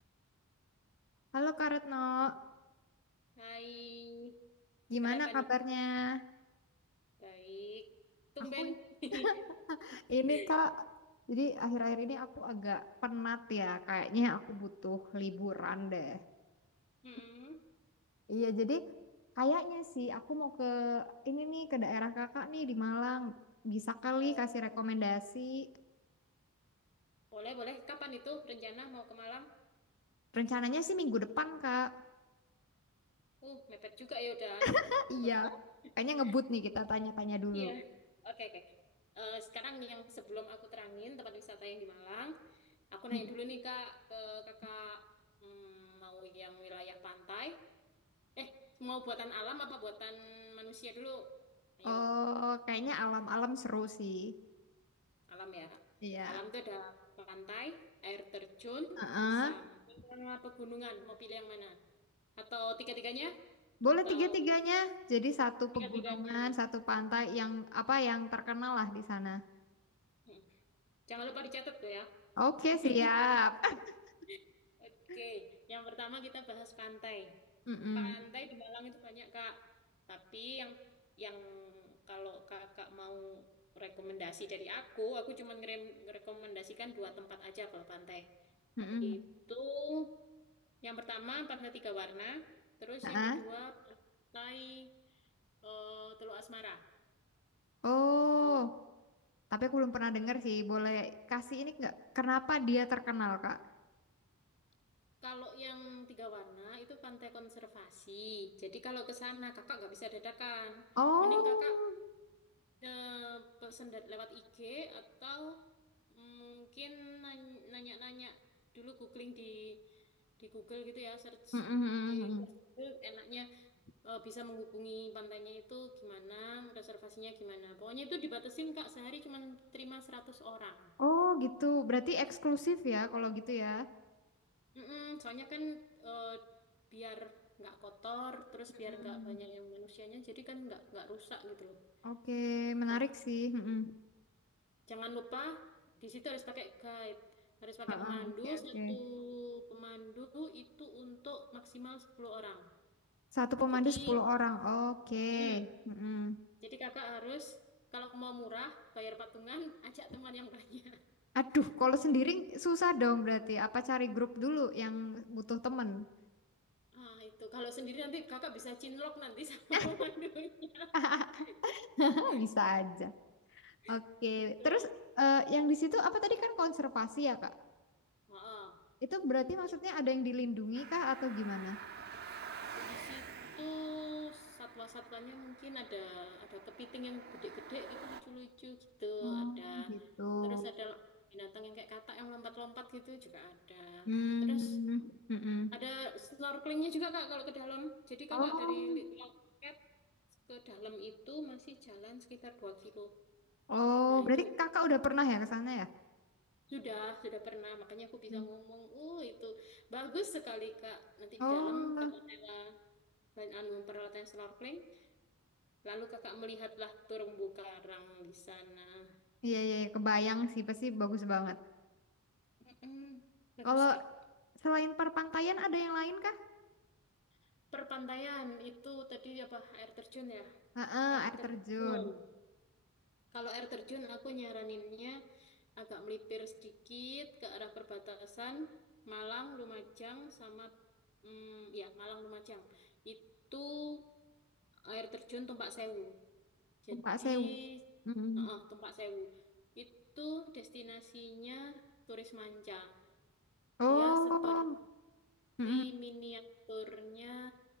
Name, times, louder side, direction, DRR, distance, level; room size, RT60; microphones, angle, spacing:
voice 1, 1.3-2.4 4.9-6.2 8.6-8.7 9.1-9.3 9.7-10.7 11.3-16.2 18.3-18.8 19.4-23.3 23.6-25.7 30.3-31.9 34.6-35.5 36.0-37.7 43.1-43.2 51.8-54.3 56.0-56.4 59.0-59.5 63.8-69.4 72.4-73.8 75.1-75.2 77.7-78.2 88.8-89.2 93.0-93.4 97.8-98.7 99.5-103.6 111.0-112.0 121.5-122.5 131.0-133.9 138.9-139.4 142.0-143.9 147.9-149.0 153.3-156.4 161.3-166.1 169.7-169.9 170.9-173.1 173.6-174.9 175.2-177.5 179.1-181.8 189.2-190.7 194.1-195.7 198.3-199.0 203.7-205.9 208.3-208.5 211.4-212.1 219.4-221.6 223.6-224.0 224.6-226.4 230.8-232.1 246.9-247.6 248.1-248.5 253.8-254.7 255.6-255.8, left 3 dB, 55° left, 11 dB, 1.4 m, -33 dB
voice 2, 3.4-4.4 5.0-5.5 7.2-7.9 8.4-9.3 10.3-10.6 17.0-17.6 24.2-24.9 27.3-29.5 33.4-34.7 35.8-35.9 36.2-36.3 37.5-37.8 38.2-38.6 39.2-45.0 45.4-47.6 48.4-48.5 48.8-51.3 51.8-52.1 55.3-55.8 56.3-56.9 57.2-59.0 59.4-61.8 62.4-63.4 64.1-64.6 65.7-66.6 70.3-70.5 71.1-72.1 72.8-73.1 74.3-74.4 74.8-77.3 77.9-79.6 80.1-80.8 81.2-83.5 83.8-88.3 89.0-89.2 89.5-90.1 90.8-92.5 92.8-94.0 94.3-94.9 95.6-96.8 98.4-98.7 105.2-110.9 111.2-111.7 112.8-115.6 116.1-118.4 118.7-119.8 120.4-121.6 122.1-122.3 122.8-123.7 124.0-130.9 134.7-136.4 136.9-141.8 142.9-143.0 144.9-145.6 146.0-147.2 147.6-152.7 153.7-154.2 155.3-155.7 156.6-157.6 157.9-161.0 166.9-170.9 171.4-171.5 172.3-172.4 173.8-174.0 174.6-174.9 178.3-178.8 182.8-183.2 183.6-190.0 190.4-191.0 191.3-194.1 194.4-194.8 195.7-199.3 199.6-199.8 200.5-203.1 204.1-204.5 206.7-212.8 213.4-215.1 215.8-219.2 222.7-223.2 223.6-224.0 227.7-230.6 231.1-231.5 231.8-232.2 233.3-238.7 239.1-240.7 241.2-243.2 243.5-244.0 244.8-246.2 246.8-247.8 248.4-249.4 249.8-249.9 250.2-251.8 252.1-252.9 253.9-254.2 254.4-254.6 255.6-257.5, left 2 dB, 30° left, 7 dB, 2.2 m, -46 dB
Car, 180.7-188.2, right 6 dB, 45° right, 1.3 m, -49 dB
27.5 x 24.0 x 8.9 m, 1.1 s
head